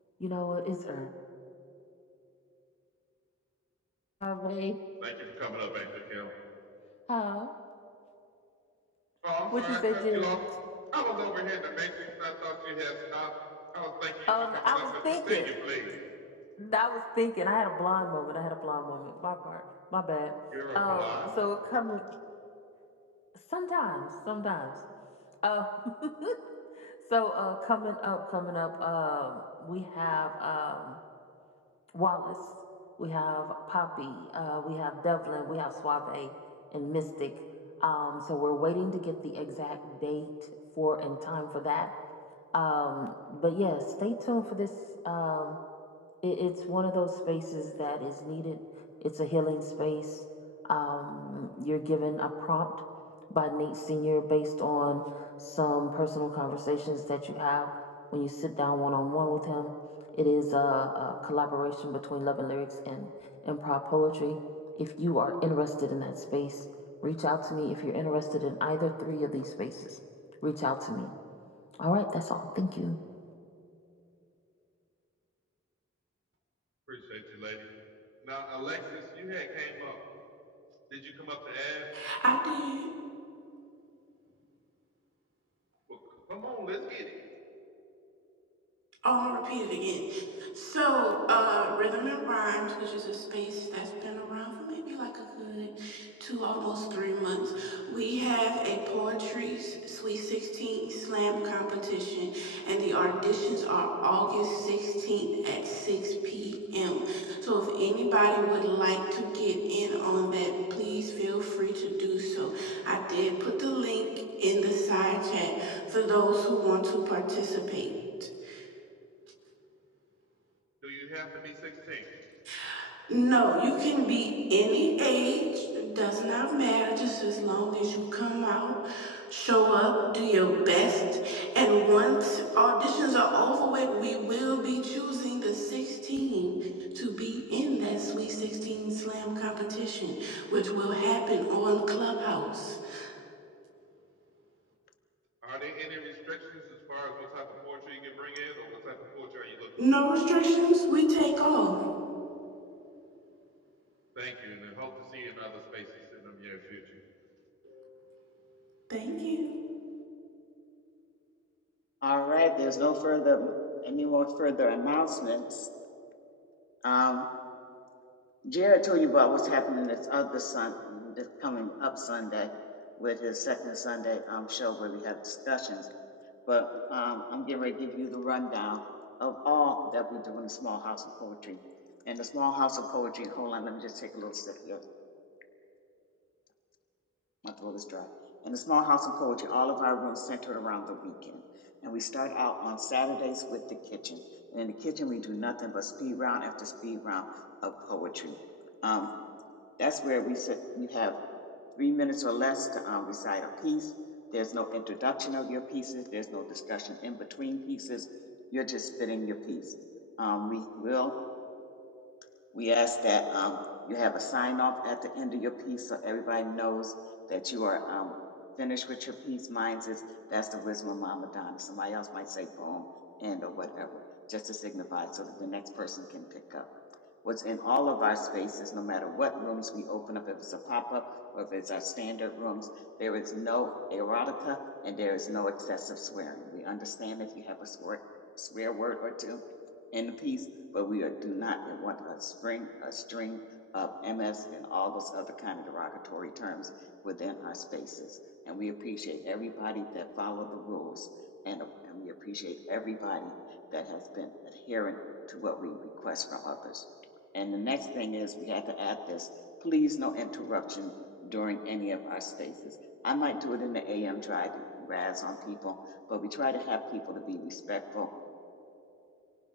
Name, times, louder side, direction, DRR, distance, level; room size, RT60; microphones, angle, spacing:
voice 1, 0.2-1.1 4.2-4.8 7.1-7.5 9.5-10.3 14.3-15.5 16.6-19.6 19.9-20.3 20.7-22.0 23.5-24.7 25.4-25.7 26.0-26.4 26.8-31.0 31.9-32.4 33.0-36.3 36.7-37.3 37.8-40.3 40.8-41.9 42.5-44.7 45.0-45.6 46.2-48.6 49.0-50.2 50.7-52.7 53.3-57.7 58.1-59.7 60.1-63.1 63.4-64.4 64.8-66.6 67.0-70.0 70.4-71.1 71.8-73.0, left 2 dB, 35° left, 5 dB, 0.9 m, -31 dB
voice 2, 5.0-6.3 9.2-10.4 10.9-11.9 12.2-13.3 13.7-14.3 14.6-14.8 15.3-16.0 20.5-21.3 76.9-77.6 78.2-80.0 80.9-81.9 85.9-86.0 86.3-87.1 120.8-122.1 145.4-149.7 154.1-155.8 156.1-157.0, right 1 dB, 65° right, 4 dB, 3.3 m, -38 dB
voice 3, 81.9-82.9 89.0-117.9 118.2-118.7 122.5-136.6 136.9-143.1 149.8-151.9 157.6-158.1 158.9-159.6, right 2 dB, 90° right, 1 dB, 4.0 m, -28 dB
voice 4, 162.0-163.5 163.8-165.7 166.8-167.3 168.4-172.5 173.0-175.9 176.5-178.8 179.2-181.6 182.0-184.8 187.4-188.1 188.4-191.4 191.8-194.2 194.5-197.2 197.6-198.4 198.8-199.1 199.8-201.1 201.8-203.9 204.3-208.0 208.5-209.6 210.2-211.1 212.5-213.6 213.8-216.9 217.3-218.1 218.6-220.0 220.3-222.8 223.2-224.0 224.3-226.7 227.2-231.0 231.3-232.7 233.0-234.6 234.8-238.0 238.4-239.4 239.9-240.4 240.7-243.4 243.7-246.7 247.0-248.2 248.5-251.1 251.4-253.3 253.7-254.3 254.7-255.0 255.3-256.8 257.3-259.3 259.6-260.9 261.2-262.7 263.0-265.7 266.1-268.1, left 3 dB, 50° left, 6 dB, 1.5 m, -32 dB
30.0 x 24.0 x 5.8 m, 2.9 s
head